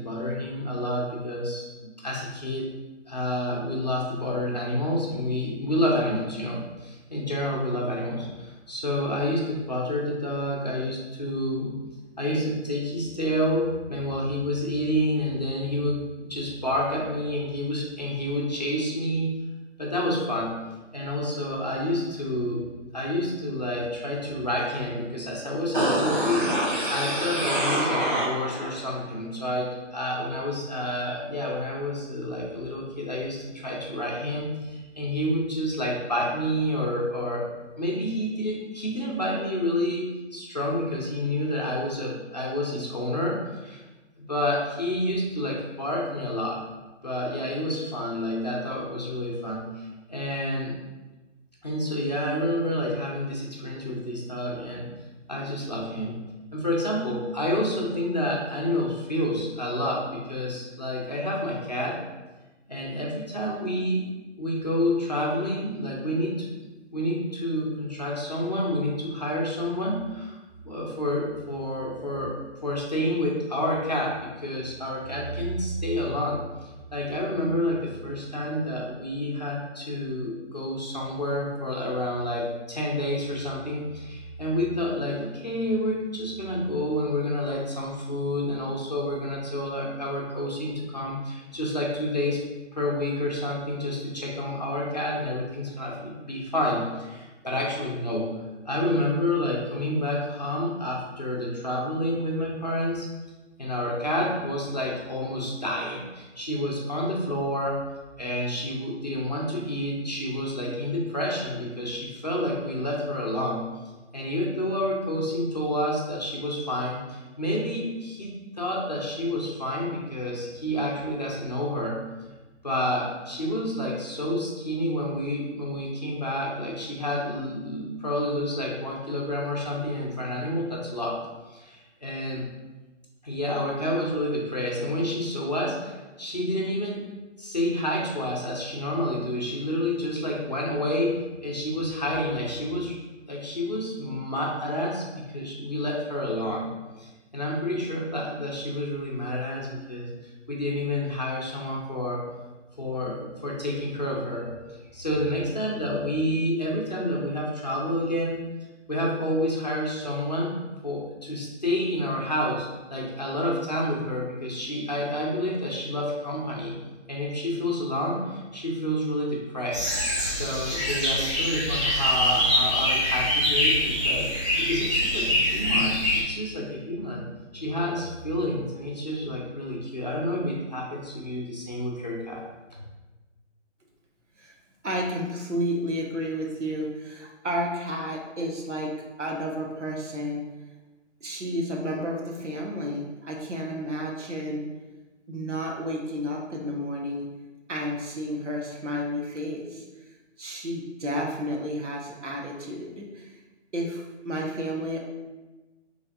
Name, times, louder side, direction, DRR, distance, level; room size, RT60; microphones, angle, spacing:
voice 1, 0.0-2.7 3.1-11.7 12.2-19.3 19.8-20.5 20.9-22.6 22.9-26.5 26.9-37.5 37.7-43.8 44.2-46.6 47.0-50.7 51.6-54.9 55.3-56.1 56.5-62.0 62.7-64.0 64.4-66.5 66.9-92.4 92.7-98.3 98.6-103.1 103.6-107.8 108.2-113.6 114.1-122.0 122.6-131.2 131.5-132.5 133.2-137.1 137.4-143.0 143.3-146.7 147.0-150.1 150.5-152.2 152.8-158.4 158.9-160.5 160.8-166.7 167.1-169.9 170.2-177.3 177.5-182.4 182.7-182.8, left 1 dB, 35° left, -4 dB, 0.7 m, -29 dB
sound 1, 25.7-28.7 29.1-29.2, right 1 dB, 45° right, 1.1 m, -26 dB
German Forest, 169.7-176.2, left 1 dB, 25° right, 0.9 m, -24 dB
voice 2, 184.8-188.9 189.2-190.4 191.2-194.7 195.3-197.3 197.7-199.9 200.4-203.4 203.7-205.0, equal, 75° right, 0 dB, 1.1 m, -31 dB
3.7 x 3.3 x 4.1 m, 1.1 s
figure-of-eight pair, 175°, 37 cm